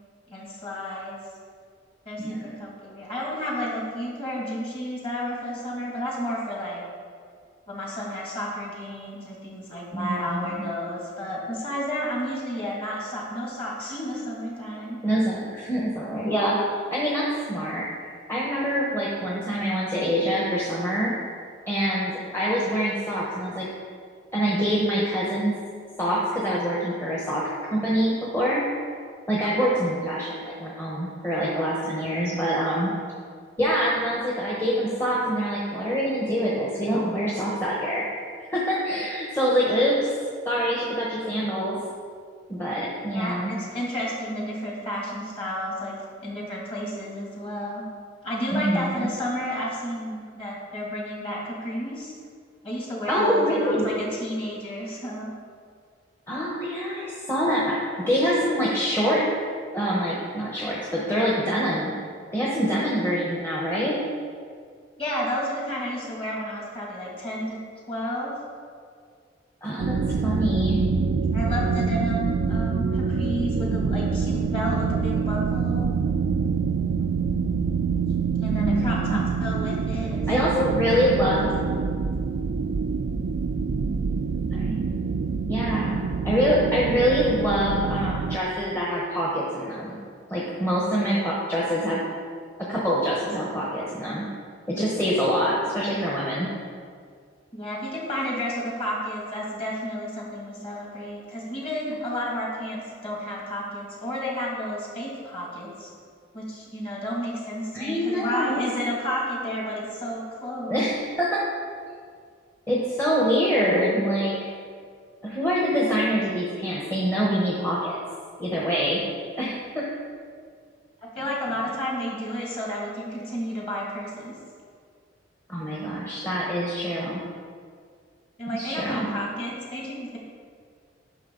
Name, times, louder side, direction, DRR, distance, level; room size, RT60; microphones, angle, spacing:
voice 1, 0.3-1.2 2.1-6.8 7.7-15.0 29.4-30.1 43.1-45.9 46.2-47.9 48.2-52.1 52.6-55.3 65.0-67.6 67.9-68.3 71.3-75.9 78.4-80.6 97.5-105.9 106.3-110.8 121.0-124.4 128.4-130.2, equal, 30° left, -4 dB, 2.2 m, -31 dB
voice 2, 2.2-2.6 9.9-10.6 15.0-16.6 16.9-17.8 18.3-21.1 21.7-23.7 24.3-25.5 26.0-27.4 27.7-28.6 29.3-32.9 33.6-38.0 38.4-40.1 40.4-41.8 42.5-43.5 48.5-49.1 53.1-53.9 56.3-57.8 58.1-59.2 59.7-61.9 62.3-64.0 69.6-70.0 70.2-70.8 78.6-79.2 80.3-81.6 84.3-84.8 85.5-86.0 86.2-90.0 90.3-92.0 92.6-94.2 94.7-96.5 107.7-108.6 110.7-111.4 112.7-114.4 115.2-118.0 118.4-119.0 119.4-119.8 121.1-121.3 125.5-127.2 128.4-129.1, equal, 10° left, -6 dB, 1.0 m, -25 dB
sound 1, 69.8-88.4, right 5 dB, 65° right, 0.4 m, -26 dB
9.8 x 6.2 x 3.9 m, 2.1 s
head